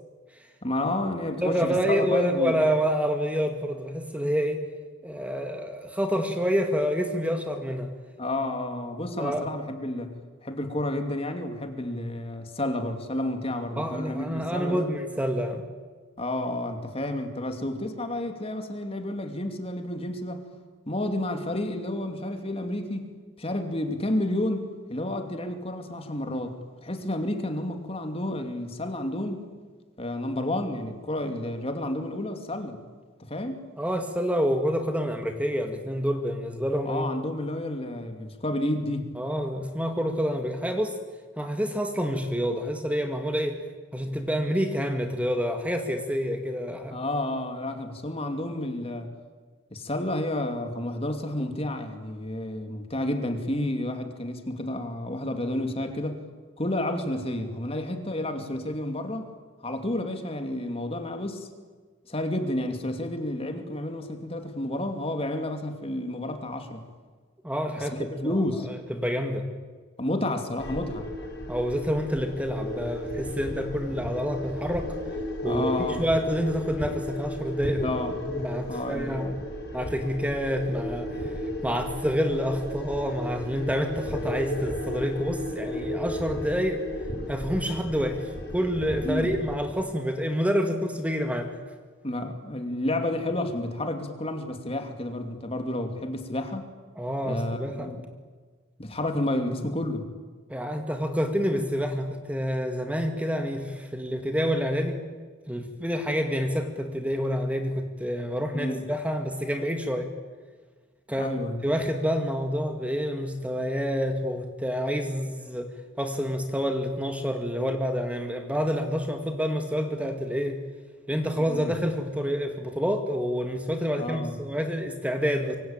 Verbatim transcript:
ما يعني بتخش في رأيي ولا الصعب. ولا ولا عربيات برضه بحس ان هي ايه آه، خطر شويه فجسمي بيقشعر منها. اه بص انا الصراحه اه بحب ال... بحب الكوره جدا يعني، وبحب ال- السله برضه. السله ممتعه برضه، انت آه، لا، بتحب انا انا السله؟ مدمن سله. اه آه، انت فاهم انت، بس وبتسمع بقى ايه، تلاقي مثلا ايه اللي بيقول لك جيمس ده، ليبرون جيمس ده ماضي مع الفريق اللي هو مش عارف ايه الامريكي، مش عارف ب- بكام مليون، اللي هو قد لعيب الكوره مثلا عشر مرات. تحس في امريكا ان هم الكوره عندهم، السله عندهم نمبر واحد يعني، الكوره الرياضه اللي عندهم الاولى السله. انت فاهم؟ اه السله وكره القدم الامريكيه الاثنين دول بالنسبه لهم اه ايه. عندهم اللي هي اللي بيمسكوها بالايد دي. اه اسمها كره قدم امريكيه حاجه. بص انا حاسسها اصلا مش رياضه، حاسسها هي معموله ايه عشان تبقى امريكا عملت رياضه حاجه سياسيه اه كده. اه لا بس هم عندهم ال- السله هي رقم واحد. أنا الصراحه ممتعه يعني، آه، ممتعه جدا. في واحد كان اسمه كده، واحد ابيضاني قصير كده، كل العاب ثلاثيه، هو من اي حته يلعب الثلاثيه دي من بره على طول يا باشا. يعني الموضوع معاه بص سهل جدا يعني. الثلاثيه دي اللي اللعيب ممكن يعمل مثلا اتنين تلاته في المباراه، هو بيعمل لها مثلا في المباراه بتاع عشرة. اه الحياه بس اللعيب بتبقى بفلوس. بتبقى جامده. متعه الصراحه، متعه. او بالذات لو انت اللي بتلعب بقى بتحس ان انت كل عضلاتك بتتحرك ومفيش وقت اه ان انت تاخد نفسك عشر دقايق لا مع اه دفاع ال- مع تكنيكات مع مع تستغل اخطاء مع اللي انت عملت خطأ عايز تستدركه. بص يعني عشر دقايق ما فيهمش حد واقف، كل فريق مع الخصم بت... المدرب ذات نفسه بيجري معاه. ما اللعبه دي حلوه عشان بتحرك جسمك كله، مش بس سباحه كده برضو. انت برضو لو بتحب السباحه اه آه السباحة. بتحرك الم- الجسم كله. يعني انت فكرتني بالسباحة، انا كنت زمان كده يعني في الابتدائي والاعدادي بين الحاجات دي يعني ستة ابتدائي ولا اعدادي كنت بروح نادي امم سباحة بس كان بعيد شوية. كنت ايوه واخد بقى الموضوع بإيه مستويات وكنت عايز أوصل المستوى ال اتناشر اللي هو اللي بعد يعني بعد ال حداشر المفروض بقى المستويات بتاعت الإيه اللي أنت خلاص ده داخل امم في بطولي- في بطولات والمستويات اللي بعد كده اه مستويات الاستعداد بس.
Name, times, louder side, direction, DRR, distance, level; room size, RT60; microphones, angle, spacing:
voice 1, 0.6-2.6 8.2-10.1 10.4-14.9 16.2-20.4 20.9-23.1 23.4-29.4 30.0-32.8 33.2-33.6 36.8-39.1 46.9-49.1 49.7-56.2 56.6-59.3 59.6-61.5 62.1-66.8 67.8-68.7 70.0-71.1 75.4-76.0 77.8-78.2 78.7-79.4 89.0-89.3 92.0-96.7 97.2-98.0 98.8-100.1 108.5-108.8 111.2-111.6 121.4-121.7 124.0-124.4, left 1 dB, 30° left, 6 dB, 2.7 m, -30 dB
voice 2, 1.4-4.6 5.0-7.9 9.2-9.5 13.8-15.6 33.8-37.1 39.2-40.9 41.4-43.6 43.9-47.0 67.4-68.4 68.7-69.4 71.5-74.9 75.4-78.0 78.3-79.3 79.7-81.2 81.6-86.9 87.3-91.5 97.0-97.9 100.5-105.0 105.5-110.1 111.1-111.3 111.6-115.7 116.0-120.6 121.1-125.6, equal, 5° right, 5 dB, 2.1 m, -28 dB
sound 1, 70.6-89.7, left 1 dB, 55° left, 6.5 m, -34 dB
25.5 x 24.0 x 8.9 m, 1.5 s
head